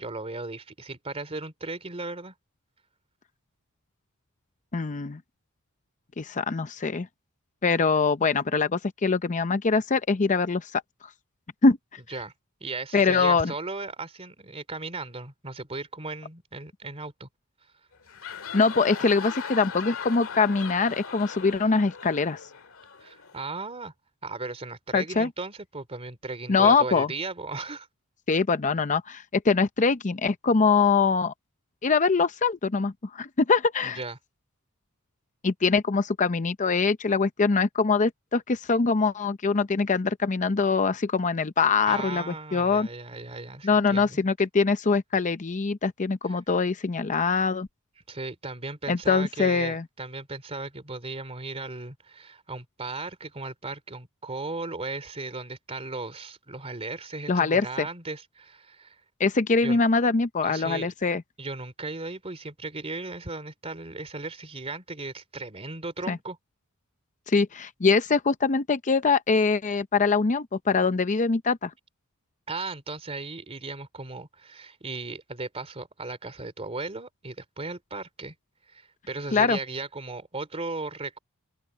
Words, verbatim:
Yo lo veo difícil para hacer un trekking, la verdad. Mm, quizá, no sé. Pero bueno, pero la cosa es que lo que mi mamá quiere hacer es ir a ver los saltos. Ya. Y a eso se llega Pero solo haciendo, caminando, no se puede ir como en, en, en auto. no, po- es que lo que pasa es que tampoco es como caminar, es como subir unas escaleras. Ah, ah, pero eso no es trekking ¿Cachai? entonces, pues para mí un trekking dura No, todo el pues, día, pues. sí, pues no, no, no. Este no es trekking, es como ir a ver los saltos nomás, po. Ya, Y tiene como su caminito hecho y la cuestión no es como de estos que son como que uno tiene que andar caminando así como en el barro y la ah, ya, cuestión. ya, ya, ya, se No, no, no, entiende. sino que tiene sus escaleritas, tiene como todo ahí señalado. Sí, también pensaba que, Entonces, también pensaba que podíamos ir al, a un parque, como al parque Oncol, o ese donde están los, los alerces los estos alerces. grandes. Ese quiere ir Yo, mi mamá también, pues, a los sí, alerces. yo nunca he ido ahí, pues, y siempre quería ir a ese donde está el- ese alerce gigante, que es tremendo Sí, tronco. sí. Y ese justamente queda eh, para la Unión, pues, para donde vive mi tata. Ah, entonces ahí iríamos como, y de paso a la casa de tu abuelo, y después al parque. Pero eso Claro. sería ya como otro recorrido.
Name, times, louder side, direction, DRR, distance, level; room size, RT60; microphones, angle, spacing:
voice 1, 0.0-2.3 12.1-12.3 12.6-17.3 23.0-23.9 24.2-27.9 33.8-34.2 41.9-44.3 46.3-46.4 48.1-59.0 59.6-59.8 60.5-60.9 61.4-66.4 72.5-78.3 78.7-81.2, right 3 dB, 30° right, 2.8 m, -36 dB
voice 2, 4.7-5.2 6.2-7.1 7.6-10.8 11.6-12.0 12.9-13.5 18.5-22.4 24.9-25.3 26.5-27.1 28.3-31.3 31.8-34.0 35.4-42.9 43.6-47.7 48.9-49.8 57.3-57.9 59.2-61.2 66.1-66.2 67.3-71.7 79.3-79.6, left 4 dB, 35° left, 0.6 m, -23 dB
sound 1, 17.9-23.5, left 6 dB, 70° left, 1.9 m, -39 dB
open air
head